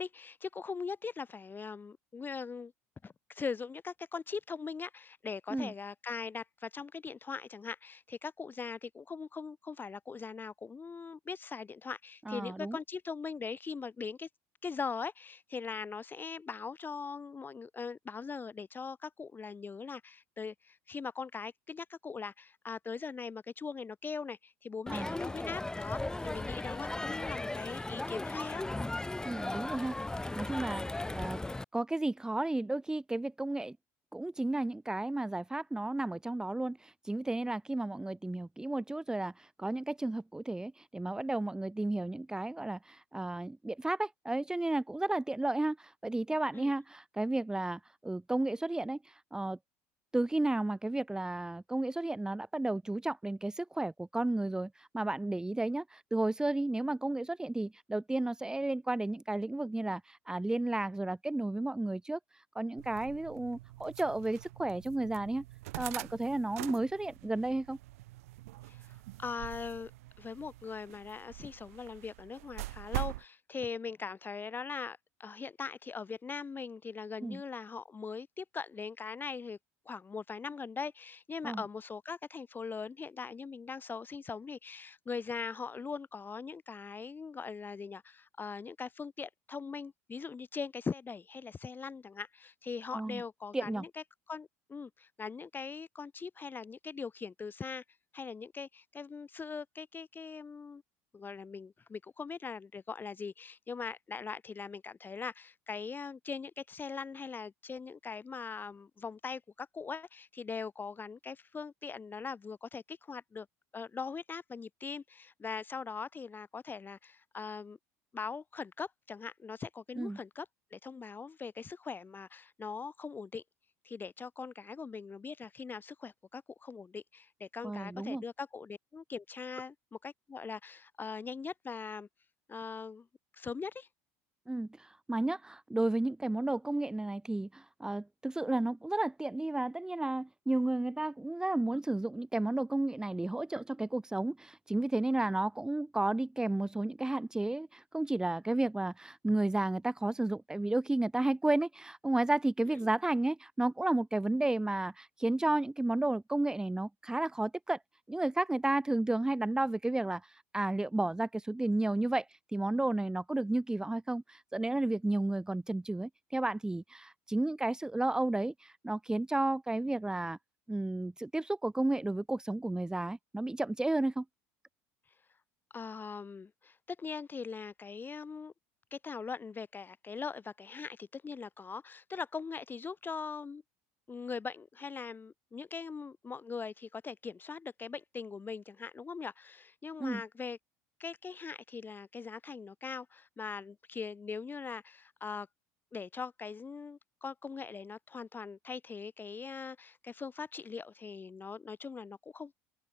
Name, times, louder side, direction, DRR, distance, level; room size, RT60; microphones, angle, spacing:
voice 1, 0.0-2.7 3.0-14.3 14.6-28.6 46.5-46.7 68.7-69.9 70.2-79.6 79.8-97.8 98.1-100.8 101.1-113.5 113.7-117.8 118.1-123.4 123.8-132.1 132.5-133.1 133.4-133.9 175.7-178.5 178.9-183.6 184.1-190.6 191.0-195.5 195.9-202.5, left 5 dB, 25° left, 6.9 m, -41 dB
voice 2, 12.3-12.8 24.9-25.1 29.2-30.0 30.4-30.8 31.1-31.4 31.7-33.8 34.1-36.8 37.1-39.3 39.6-49.0 49.3-49.6 50.1-62.2 62.6-65.4 65.7-67.8 77.2-77.4 81.4-81.6 92.9-93.2 93.5-93.8 120.0-120.2 127.6-128.2 134.5-157.8 158.1-160.2 160.5-162.2 162.5-168.5 168.8-170.4 170.7-174.2 190.0-190.2, right 2 dB, 10° right, 4.0 m, -32 dB
Crowd, 24.9-31.6, left 2 dB, 10° left, 0.8 m, -37 dB
sound 1, 62.8-73.3, right 18 dB, 85° right, 5.5 m, -44 dB
open air
supercardioid pair, 90°, 8 cm